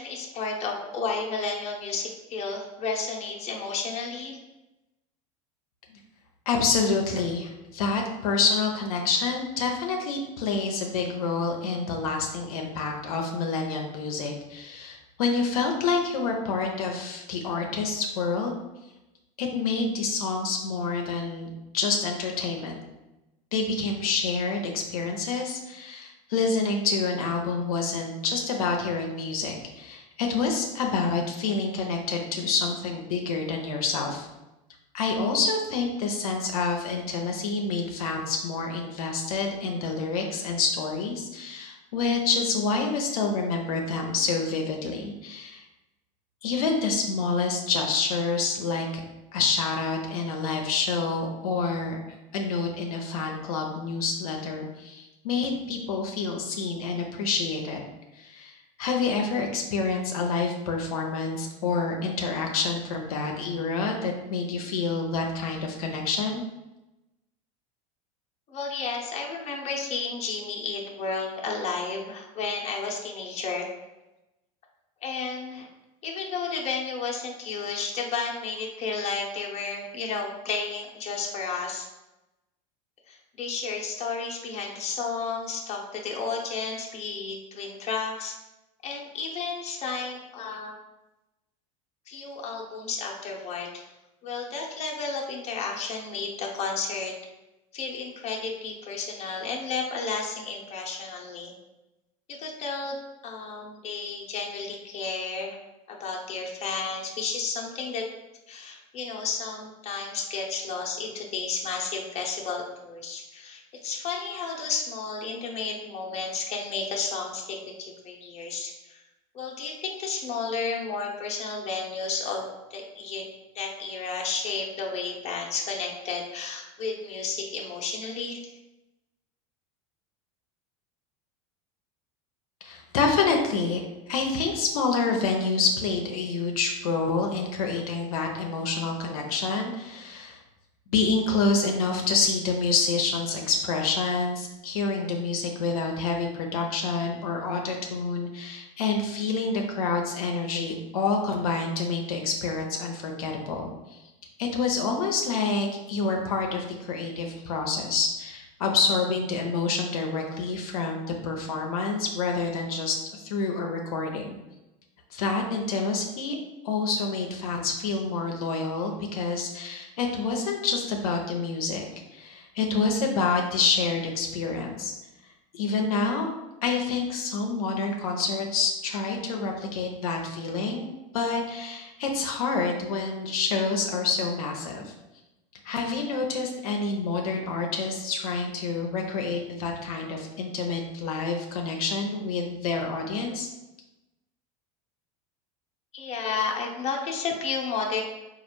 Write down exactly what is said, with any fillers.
is part of why millennial music still resonates emotionally. Absolutely. That personal connection definitely plays a big role in the lasting impact of millennial music. When you felt like you were part of the artist's world, it made the songs more than just entertainment. They became shared experiences. Listening to an album wasn't just about hearing music, it was about feeling connected to something bigger than yourself. I also think this sense of intimacy made fans more invested in the lyrics and stories, which is why we still remember them so vividly. Even the smallest gestures, like a shout out in a live show or a note in a fan club newsletter, made people feel seen and appreciated. Have you ever experienced a live performance or interaction from that era that made you feel that kind of connection? Well, yes, I remember seeing Jimmy Eat World alive when I was teenager. And even though the venue wasn't huge, the band made it feel like they were, you know, playing just for us. They shared stories behind the songs, talked to the audience between tracks, and even signed a few albums afterward. Well, that level of interaction made the concert feel incredibly personal and left a lasting impression on me. You could tell um, they genuinely care about their fans, which is something that, you know, sometimes gets lost in today's massive festival tours. It's funny how those small, intimate moments can make a song stick with you for years. Well, do you think the smaller, more personal venues of the e- that era shaped the way bands connected with music emotionally? Definitely. I think smaller venues played a huge role in creating that emotional connection. Being close enough to see the musicians' expressions, hearing the music without heavy production or autotune, and feeling the crowd's energy all combined to make the experience unforgettable. It was almost like you were part of the creative process, absorbing the emotion directly from the performance rather than just through a recording. That intimacy also made fans feel more loyal because it wasn't just about the music, it was about the shared experience. Even now, I think some modern concerts try to replicate that feeling, but it's hard when shows are so massive. Have you noticed any modern artists trying to recreate that kind of intimate live connection with their audience? Yeah, I've noticed a few modern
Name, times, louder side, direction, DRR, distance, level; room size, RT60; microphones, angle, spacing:
voice 1, 0.0-4.4 68.5-73.7 75.0-75.7 76.0-81.9 83.1-88.3 88.8-90.7 92.1-93.9 94.2-97.2 97.7-101.5 102.3-103.0 103.2-105.6 105.9-108.1 108.5-119.0 119.3-122.4 122.7-123.3 123.5-128.5 195.9-198.0, left 4 dB, 35° left, -1 dB, 0.8 m, -32 dB
voice 2, 6.5-18.5 19.4-22.8 23.5-34.3 34.9-45.6 46.4-48.9 49.3-52.0 52.3-57.8 58.1-66.4 132.6-133.8 134.1-140.4 140.9-154.0 154.4-164.4 165.1-166.4 166.6-171.9 172.1-174.9 175.5-176.3 176.6-180.9 181.1-184.9 185.6-193.5, left 4 dB, 90° left, 2 dB, 0.5 m, -27 dB
4.0 x 2.4 x 3.0 m, 0.98 s
supercardioid pair, 105°, 18 cm